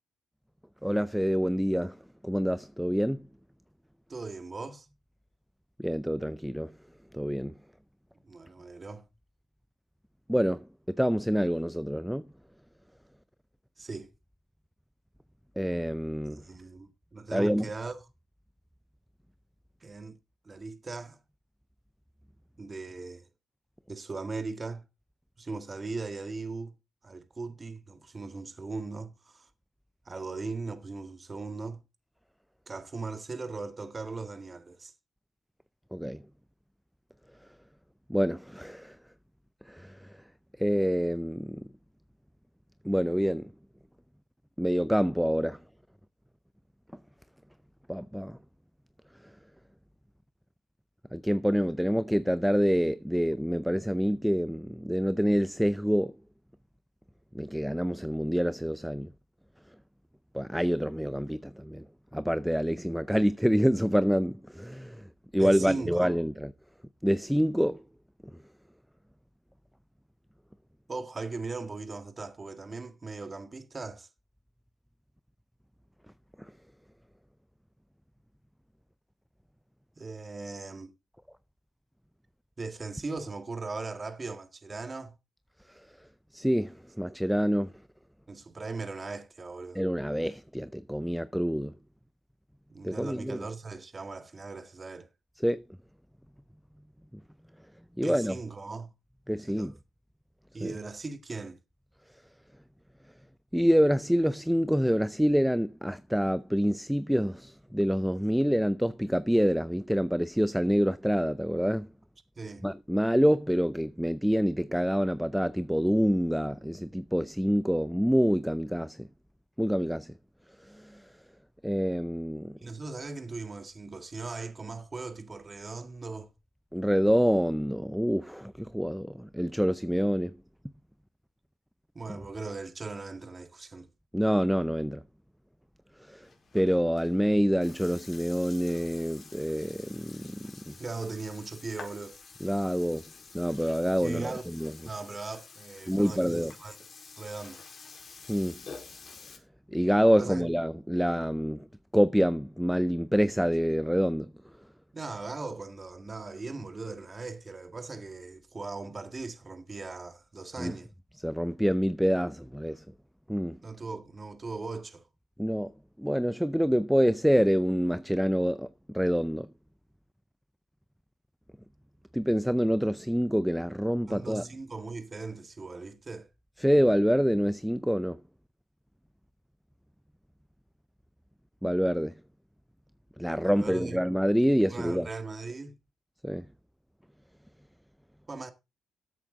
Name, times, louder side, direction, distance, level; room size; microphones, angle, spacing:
voice 1, 0.8-2.0 2.2-3.2 5.8-6.7 7.1-7.5 10.3-12.3 15.6-16.4 17.3-17.7 35.9-36.2 38.1-39.0 39.7-39.9 40.6-41.6 42.8-43.5 44.6-45.6 47.9-48.4 51.1-56.1 57.3-59.1 60.3-61.9 62.1-65.0 65.3-66.5 67.0-67.8 86.3-87.7 89.8-91.7 92.8-93.4 95.4-95.6 98.0-98.3 99.3-99.7 100.6-100.7 103.5-111.9 112.6-119.1 119.6-120.1 120.7-121.0 121.6-122.6 126.7-130.3 134.1-135.0 136.1-136.3 136.5-140.7 142.4-143.0 143.3-144.7 145.9-146.5 148.3-148.6 149.7-151.7 151.9-154.3 160.6-160.7 161.2-162.8 163.3-163.6 165.4-165.7 166.0-169.5 172.1-174.4 176.6-178.2 181.6-182.1 183.2-185.1 186.2-186.5, equal, ahead, 0.5 m, -26 dB
voice 2, 4.1-4.9 8.2-9.0 13.8-14.1 16.3-18.0 19.8-20.2 20.4-21.2 22.6-23.3 23.9-24.8 25.4-26.8 27.0-29.5 30.1-31.8 32.7-34.9 65.4-66.1 70.9-74.1 80.0-80.9 82.6-85.1 88.3-89.8 92.7-95.1 98.0-98.9 99.4-99.7 100.5-101.6 112.4-112.6 122.6-126.3 132.0-133.9 140.8-142.2 144.0-144.5 144.8-146.8 147.2-147.7 150.2-150.5 154.9-160.9 163.6-165.1 174.1-176.3 183.4-184.0 184.7-185.7 188.3-188.5, right 3 dB, 30° right, 1.8 m, -39 dB
Burping eructation, 136.2-149.4, left 5 dB, 45° left, 4.2 m, -49 dB
13.5 x 8.4 x 3.8 m
cardioid pair, 90°, 0 cm